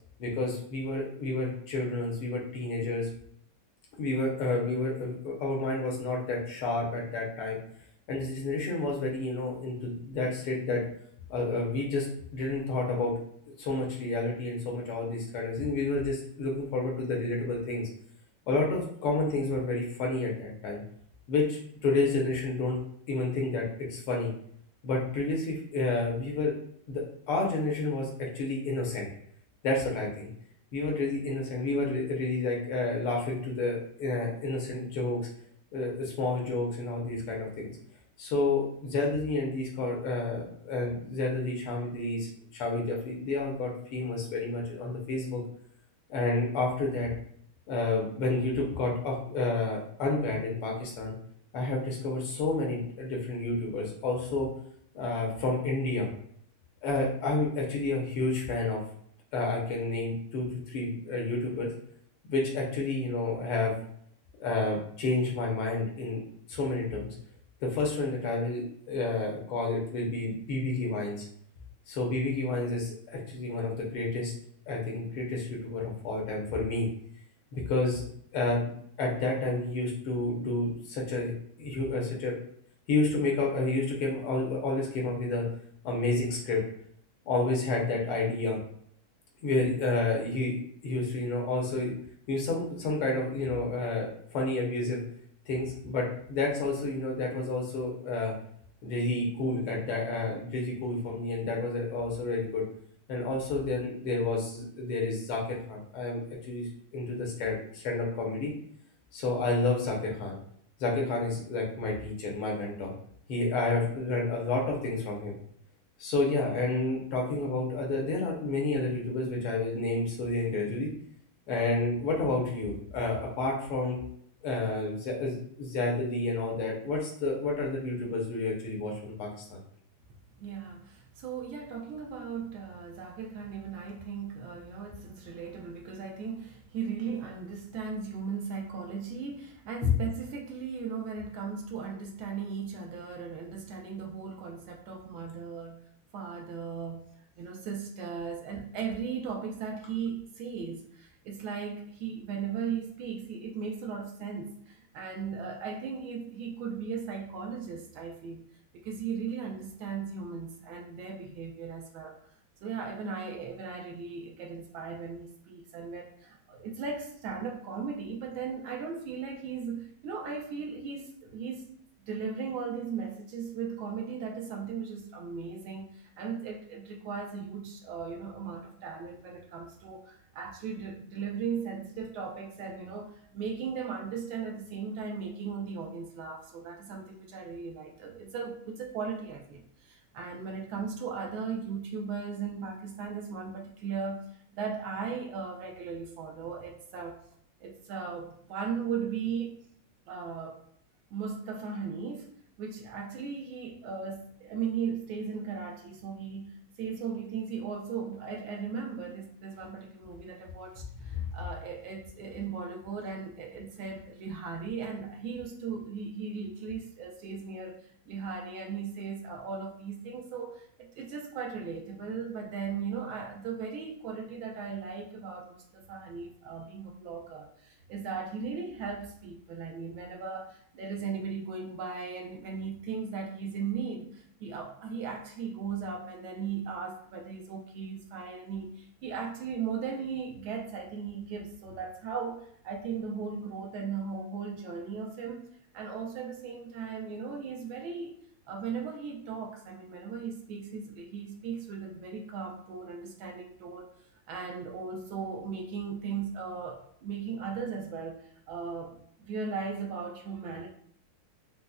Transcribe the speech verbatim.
because we were we were children, we were teenagers, we were uh, we were uh, our mind was not that sharp at that time, and this generation was very, you know, into that state that uh, uh, we just didn't thought about so much reality and so much all these kind of things. We were just looking forward to the relatable things. A lot of common things were very funny at that time, which today's generation don't even think that it's funny. But previously, uh, we were the our generation was actually innocent. That's what I think. We were really innocent. We were re- really like uh, laughing to the uh, innocent jokes, uh, the small jokes, and all these kind of things. So Zedali and these got uh, uh, Zedali, Shamidis, Shavi Jafri, they all got famous very much on the Facebook. And after that, uh, when YouTube got up, uh, unbanned in Pakistan, I have discovered so many different YouTubers, also uh, from India. Uh, I'm actually a huge fan of. Uh, I can name two to three uh, YouTubers, which actually, you know, have uh, changed my mind in so many terms. The first one that I will uh, call it will be B B K Wines. So B B K Wines is actually one of the greatest, I think, greatest YouTuber of all time for me, because uh, at that time he used to do such a hu- uh, such a he used to make up uh, he used to came al- always came up with a amazing script, always had that idea where uh, he he used to, you know, also use some some kind of, you know, uh, funny abusive things, but that's also, you know, that was also uh, really cool at that uh, really cool for me, and that was uh, also really good. And also then there was there is Zakir Khan. I am actually into the stand stand up comedy, so I love Zakir Khan. Zakir Khan is like my teacher, my mentor. He I have learned a lot of things from him. So yeah, and talking about other, there are many other YouTubers which I will name slowly and gradually. And what about you? Uh, apart from uh, Z- Zadadi and all that, what's the what other YouTubers do you actually watch from Pakistan? Yeah. So yeah, talking about uh, Zakir Khan, even I think uh, you know it's it's relatable because I think he really understands human psychology, and specifically, you know, when it comes to understanding each other and understanding the whole concept of mother, father, you know, sisters, and every topics that he says, it's like he whenever he speaks, he, it makes a lot of sense. And uh, I think he he could be a psychologist, I feel, because he really understands humans and their behavior as well. So yeah, even I even I really get inspired when he speaks, and when it's like stand-up comedy, but then I don't feel like he's, you know, I feel he's he's delivering all these messages with comedy that is something which is amazing, and it, it requires a huge uh, you know amount of talent when it comes to actually de- delivering sensitive topics, and you know making them understand at the same time making the audience laugh. So that is something which I really like. Uh, it's a it's a quality, I feel. And when it comes to other YouTubers in Pakistan, there's one particular that I uh, regularly follow. It's uh, it's uh, one would be uh, Mustafa Hanif, which actually he, uh, s- I mean, he stays in Karachi, so he says so many things. He also, I, I remember this, there's one particular movie that I watched. Uh, it- it's in Bollywood, and it it said Lihari, and he used to, he, he literally s- uh, stays near Lihari, and he says uh, all of these things. So it, it's just quite relatable. But then, you know, I, the very quality that I like about Mustafa Hanif uh, being a vlogger is that he really helps people. I mean, whenever there is anybody going by and when he thinks that he's in need, he uh, he actually goes up and then he asks whether he's okay, he's fine, and he he actually, more than he gets, I think he gives. So that's how I think the whole growth and the whole, whole journey of him. And also at the same time, you know, he's very uh, whenever he talks, I mean, whenever he speaks, he's, he speaks with a very calm tone, understanding tone, and also making things uh making others as well uh realize about humanity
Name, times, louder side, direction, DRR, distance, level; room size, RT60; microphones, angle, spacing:
voice 1, 0.2-3.1 4.0-7.6 8.1-10.8 11.3-12.1 12.3-13.1 13.6-17.9 18.5-20.8 21.3-22.8 23.1-23.6 23.9-24.3 24.8-26.5 26.9-29.1 29.6-30.3 30.7-35.2 35.7-37.8 38.2-42.3 42.5-45.4 46.1-47.1 47.7-51.2 51.5-54.5 55.0-56.1 56.8-58.8 59.3-61.7 62.2-63.7 64.4-66.2 66.5-67.1 67.6-71.3 71.9-74.3 74.7-76.9 77.5-78.0 78.3-78.7 79.0-81.3 81.6-82.4 82.9-85.4 85.8-86.6 87.3-88.6 89.4-90.6 90.8-91.9 92.3-95.0 95.5-98.3 98.8-102.6 103.1-106.2 106.5-108.5 109.1-110.4 110.8-112.9 113.3-115.4 116.0-120.9 121.5-124.0 124.4-129.6 139.8-139.9 211.1-211.2, left 2 dB, 85° left, -1 dB, 1.7 m, -30 dB
voice 2, 130.4-145.8 146.1-147.0 147.4-158.4 158.7-162.2 162.6-171.7 172.0-194.2 194.5-197.2 197.6-199.6 200.1-200.6 201.1-202.3 202.6-206.5 206.8-217.8 218.1-245.5 245.7-248.2 248.5-253.9 254.3-260.7, right 6 dB, 75° right, 1 dB, 1.3 m, -37 dB
5.2 x 2.0 x 2.2 m, 0.65 s
omnidirectional pair, 2.4 m